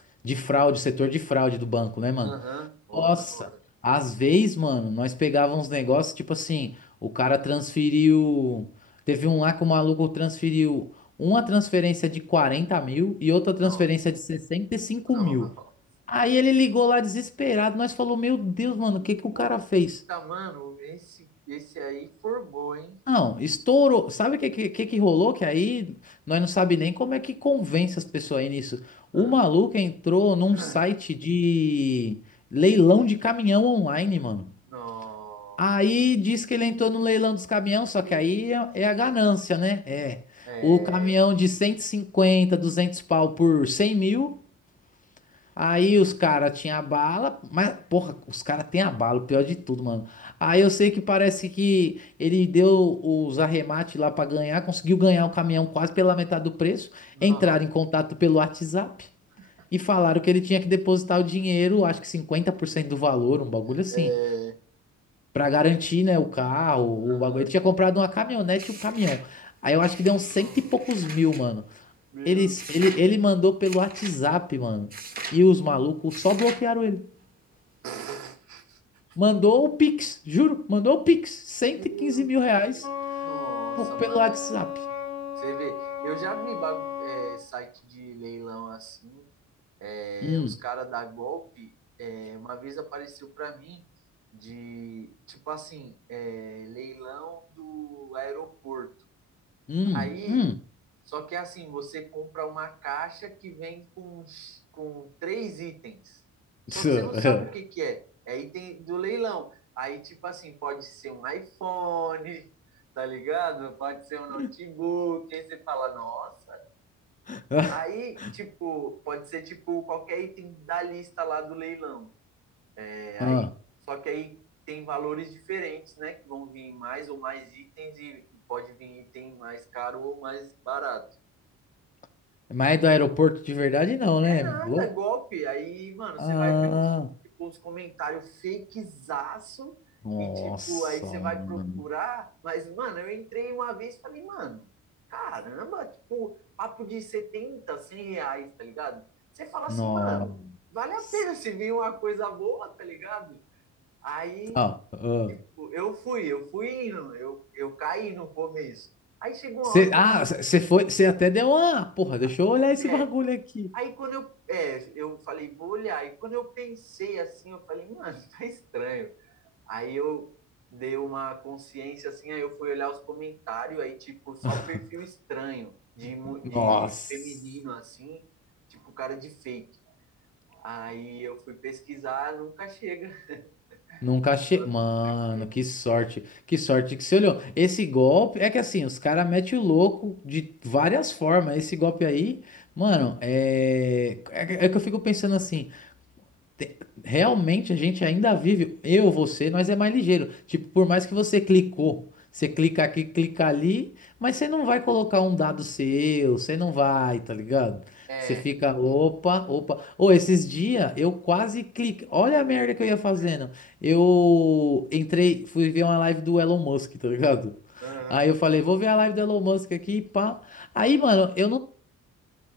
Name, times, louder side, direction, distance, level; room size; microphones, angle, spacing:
voice 1, 0.2-2.3 2.9-3.4 3.8-6.8 7.0-8.7 9.1-10.9 11.2-15.5 16.1-20.0 23.1-32.2 32.5-34.5 35.6-44.4 45.6-59.1 59.7-64.1 65.3-71.6 72.3-74.9 75.3-77.1 79.2-82.9 83.8-84.8 90.2-90.5 99.7-100.6 106.7-107.4 114.4-114.5 117.3-117.8 118.2-118.3 123.2-123.5 132.5-134.8 136.2-137.1 140.0-140.8 141.1-141.7 149.7-150.2 154.5-155.4 159.7-163.7 174.4-174.7 176.5-177.0 184.0-195.9 196.6-196.7 197.0-202.0 202.4-221.6, left 4 dB, 25° left, 1.0 m, -23 dB
voice 2, 2.2-3.5 13.6-13.9 15.1-15.7 19.0-19.5 19.8-23.0 29.1-29.4 30.5-30.8 34.7-35.7 38.0-38.4 40.5-41.2 57.2-57.6 59.4-59.5 63.9-64.5 67.1-67.5 70.2-70.7 72.1-73.1 77.8-78.8 81.8-82.9 83.2-84.4 85.4-89.2 89.8-91.7 92.0-93.8 94.3-98.9 99.9-100.4 101.1-106.2 106.7-108.0 108.3-109.5 109.8-112.4 113.0-116.6 117.7-122.1 122.8-123.5 123.9-124.3 124.7-128.2 128.5-131.0 134.2-136.8 137.4-139.7 140.2-144.7 145.1-149.0 149.4-150.4 150.7-153.4 154.0-154.6 155.3-158.9 159.2-160.3 162.8-163.1 163.7-169.1 169.7-170.3 170.7-178.2 178.7-179.6 180.5-183.4 183.9-184.1 184.5-184.7 185.0-185.6 185.8-186.1 208.1-208.5 213.2-213.3 217.8-218.2, right 7 dB, 75° right, 2.0 m, -34 dB
sound 1, 68.6-69.3 69.8-71.4 72.6-73.0 73.6-74.2 74.9-75.4 76.1-76.7, right 4 dB, 30° right, 1.8 m, -38 dB
Wind instrument woodwind instrument, 82.8-87.4, left 10 dB, 65° left, 3.1 m, -33 dB
15.5 x 6.5 x 2.3 m
cardioid pair, 90°, 30 cm